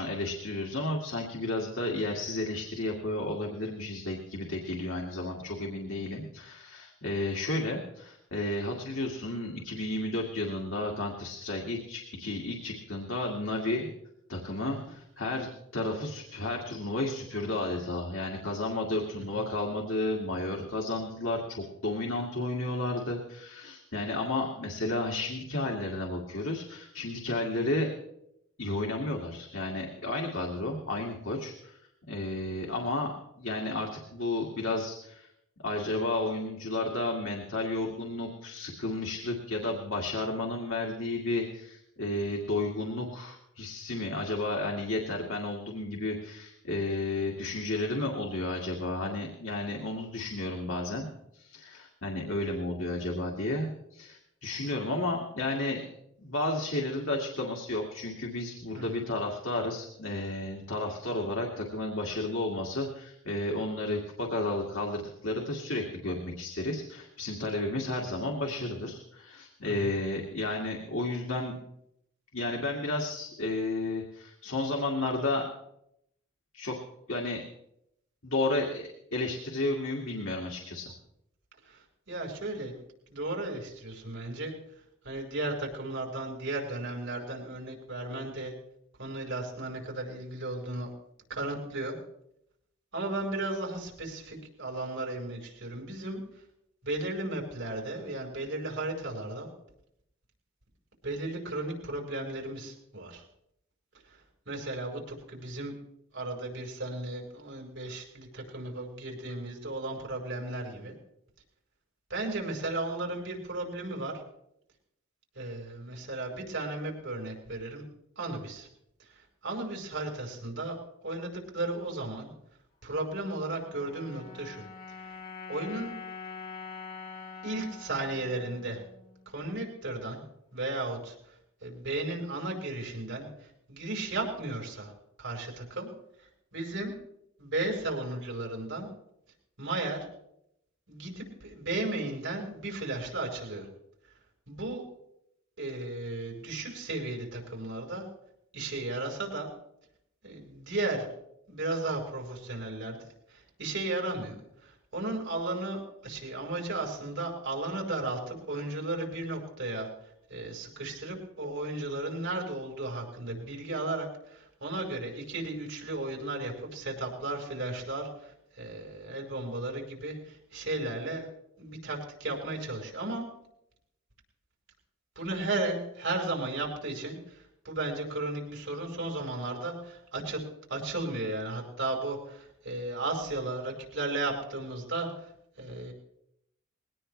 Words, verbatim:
eleştiriyoruz ama sanki biraz da yersiz eleştiri yapıyor olabilirmişiz de gibi de geliyor aynı zamanda. Çok emin değilim. Ee, şöyle e, hatırlıyorsun iki bin yirmi dört yılında Counter Strike ilk, çık- iki, ilk çıktığında Navi takımı her tarafı süp- her turnuvayı süpürdü adeta. Yani kazanmadığı Hı turnuva hı. kalmadı. Major kazandılar. Çok dominant oynuyorlardı. Yani ama mesela şimdiki hallerine bakıyoruz. Şimdiki halleri iyi oynamıyorlar. Yani aynı kadro, aynı koç. Ee, ama yani artık bu biraz acaba oyuncularda mental yorgunluk, sıkılmışlık ya da başarmanın verdiği bir e, doygunluk hissi mi? Acaba hani yeter ben oldum gibi e, düşünceleri mi oluyor acaba? Hani yani onu düşünüyorum bazen. Hani öyle mi oluyor acaba diye düşünüyorum ama yani bazı şeylerin de açıklaması yok. Çünkü biz Hı burada bir hı. taraftarız. Ee, taraftar olarak takımın başarılı olması, e, onları kupa kazandı kaldırdıkları da sürekli görmek isteriz. Bizim talebimiz her zaman başarıdır. Hı hı. Ee, yani o yüzden yani ben biraz e, son zamanlarda çok yani doğru eleştiriyor muyum bilmiyorum açıkçası. Ya şöyle, doğru eleştiriyorsun bence. Hani diğer takımlardan, diğer dönemlerden örnek vermen de konuyla aslında ne kadar ilgili olduğunu kanıtlıyor. Ama ben biraz daha spesifik alanlara inmek istiyorum. Bizim belirli maplerde, yani belirli haritalarda belirli kronik problemlerimiz var. Mesela bu tıpkı bizim arada bir senle beşli takım yapıp girdiğimizde olan problemler gibi. Bence mesela onların bir problemi var. Ee, mesela bir tane map örnek veririm. Anubis. Anubis haritasında oynadıkları o zaman problem olarak gördüğüm nokta şu. Oyunun ilk saniyelerinde connector'dan veyahut e, B'nin ana girişinden giriş yapmıyorsa karşı takım, bizim B savunucularından Mayer gidip B main'den bir flash'la açılıyor. Bu eee, düşük seviyeli takımlarda işe yarasa da e, diğer biraz daha profesyonellerde işe yaramıyor. Onun alanı şey amacı aslında alanı daraltıp oyuncuları bir noktaya e, sıkıştırıp o oyuncuların nerede olduğu hakkında bilgi alarak ona göre ikili üçlü oyunlar yapıp setuplar, flashlar, e, el bombaları gibi şeylerle bir taktik yapmaya çalışıyor. Ama bunu her el, her zaman yaptığı için bu bence kronik bir sorun. Son zamanlarda açı- açılmıyor yani. Hatta bu e, Asyalı rakiplerle yaptığımızda e,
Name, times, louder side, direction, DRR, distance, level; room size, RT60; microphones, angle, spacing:
voice 1, 0.0-13.9 14.3-27.9 28.6-31.8 32.1-35.3 35.6-51.1 51.3-55.8 56.2-71.6 72.3-75.5 76.5-76.8 77.1-77.4 78.2-80.9, left 2 dB, 80° left, 0 dB, 2.3 m, -32 dB
voice 2, 14.6-14.9 19.3-19.4 58.7-59.0 69.6-69.9 81.6-82.7 83.1-84.5 85.0-88.5 89.0-90.9 91.3-92.0 92.9-96.2 96.8-99.5 101.0-103.2 104.0-105.7 106.1-111.0 112.1-114.2 115.3-117.8 118.1-118.7 119.0-120.8 121.0-122.3 122.8-124.6 125.0-125.2 125.5-125.9 127.4-128.8 129.2-130.2 130.5-134.9 135.2-135.9 136.2-136.9 137.4-138.9 139.6-140.1 140.9-143.7 144.5-144.8 145.6-148.1 148.5-149.5 150.2-151.1 151.5-159.9 160.3-171.3 171.6-173.2 175.1-180.4 180.7-185.9, right 2 dB, 65° right, 0 dB, 5.1 m, -35 dB
sound 1, 123.5-129.9, left 5 dB, 45° left, 3.2 m, -45 dB
21.0 x 18.0 x 3.3 m, 0.76 s
head